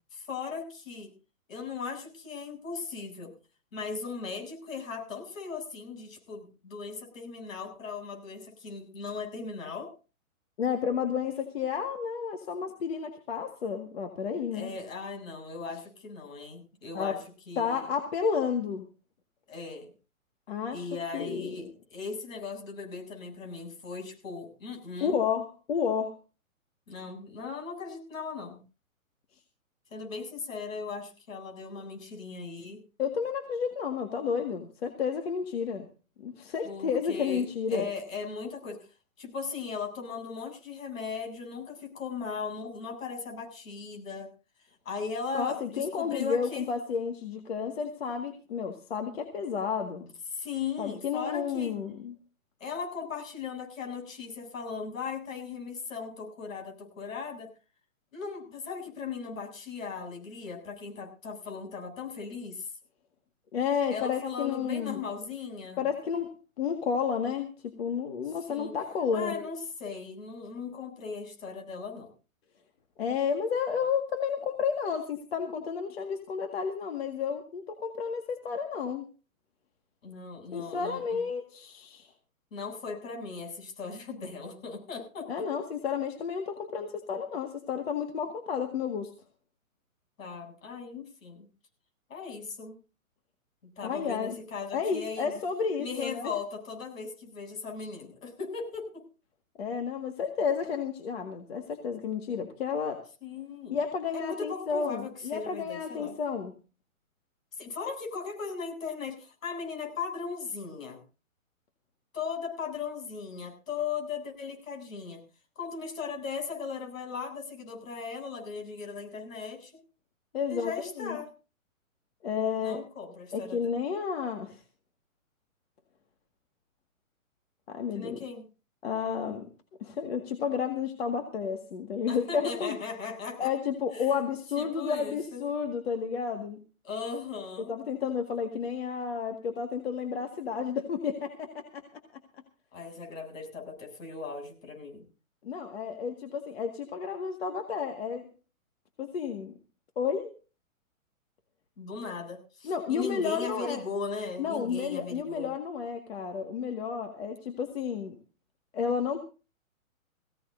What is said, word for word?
Fora que eu não acho que é impossível, mas um médico errar tão feio assim, de tipo, doença terminal para uma doença que não é terminal, Né, para uma doença que, ah, não, é só uma aspirina que passa. Ah, peraí, né? é. Ai, não, eu acho que não, hein? Eu Ah, acho tá que apelando. é. E Acho que aí, esse negócio do bebê também pra mim foi tipo, o uh-uh. ó, o ó. Não, não, eu não acredito nela, não. Sendo bem sincera, eu acho que ela deu uma mentirinha aí. Eu também não acredito, não, não, tá doido. Certeza que é mentira. Certeza que é Porque mentira. é, é muita coisa. Tipo assim, ela tomando um monte de remédio, nunca ficou mal, não, não aparece abatida. Aí Nossa, ela e quem descobriu conviveu com aqui. paciente de câncer sabe, meu, sabe que é pesado. Sabe Sim, que fora que não. ela compartilhando aqui a notícia, falando, ai, tá em remissão, tô curada, tô curada. Não, sabe que pra mim não batia a alegria, pra quem tá, tá falando que tava tão feliz? É, Ela parece que falando bem não. normalzinha. Parece que não, não cola, né? Tipo, não, nossa, não Sim. tá Ai, colando. não sei, não, não comprei a história dela, não. É, mas eu, eu também não comprei, não. Assim, você tá me contando, eu não tinha visto com detalhes, não. Mas eu não tô comprando essa história, não. Não, não, não. Sinceramente. Não foi pra mim essa história dela. É, não, sinceramente também não tô comprando essa história, não. Essa história tá muito mal contada pro meu gosto. Tá. Ah, enfim. É isso. Tava Ai, vendo esse ai. caso É aqui isso, é e sobre me isso, né? revolta toda vez que vejo essa menina. É, não, mas certeza que é mentira. Ah, mas é certeza que é mentira, porque ela. E é Sim. pra É ganhar muito pouco provável atenção. que E é seja pra verdade, ganhar sei lá. atenção. Sim, fora que qualquer coisa na internet. A menina é padrãozinha. Toda padrãozinha, toda delicadinha. Conta uma história dessa, a galera vai lá, dá seguidor pra ela, ela ganha dinheiro na internet e já Exatamente. está. Não compra a É história que dela. nem a. Ai, meu Que nem Deus. quem? A... É tipo a grávida de Taubaté, assim, tá ligado? É tipo o absurdo Tipo do isso. absurdo, tá ligado? Eu tava Aham. tentando, eu falei que nem a. É porque eu tava tentando lembrar a cidade da mulher. Ah, essa grávida de Taubaté foi o auge pra mim. Não, é, é tipo assim, é tipo a grávida de Taubaté. É tipo assim, oi? Do nada. Não, E e o melhor ninguém não é. averigou, né? Não, o Ninguém melhor, e o melhor averigou. não é, cara. O melhor é tipo assim, ela não.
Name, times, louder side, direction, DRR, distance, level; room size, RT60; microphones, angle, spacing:
voice 1, 0.1-1.1 1.5-3.3 3.7-9.9 14.5-17.8 19.5-19.9 20.7-25.2 26.9-28.6 29.9-32.8 36.6-38.9 39.2-44.3 44.9-46.7 50.3-51.8 52.6-57.5 58.1-62.7 63.9-65.9 68.5-68.7 69.1-72.1 80.0-81.2 82.5-85.5 90.2-91.4 92.1-92.7 93.8-95.4 95.8-99.0 103.2-103.8 104.1-106.2 107.6-111.0 112.1-115.2 115.6-119.8 120.5-121.3 122.6-123.6 127.9-128.5 132.0-133.5 133.9-134.0 134.5-135.5 136.8-137.8 142.7-145.1 151.8-155.5, left 5 dB, 65° left, 3 dB, 7.6 m, -38 dB
voice 2, 10.6-14.7 16.9-17.2 17.6-18.8 20.5-21.7 25.0-26.2 33.0-35.9 36.2-37.9 45.3-50.1 50.8-52.2 63.5-65.0 65.8-69.4 73.0-79.1 80.5-82.1 85.3-89.1 93.8-94.4 94.7-96.3 99.6-103.0 103.7-106.5 120.3-120.7 121.0-121.2 122.2-122.8 123.3-124.6 127.7-128.2 128.8-129.5 129.8-132.8 133.4-136.6 137.7-141.8 145.4-148.3 149.0-149.5 150.0-150.3 152.6-153.8 154.4-158.2 158.7-159.2, left 6 dB, 45° left, 5 dB, 1.9 m, -31 dB
21.5 x 17.0 x 2.6 m, 0.34 s
hypercardioid pair, 165°, 42 cm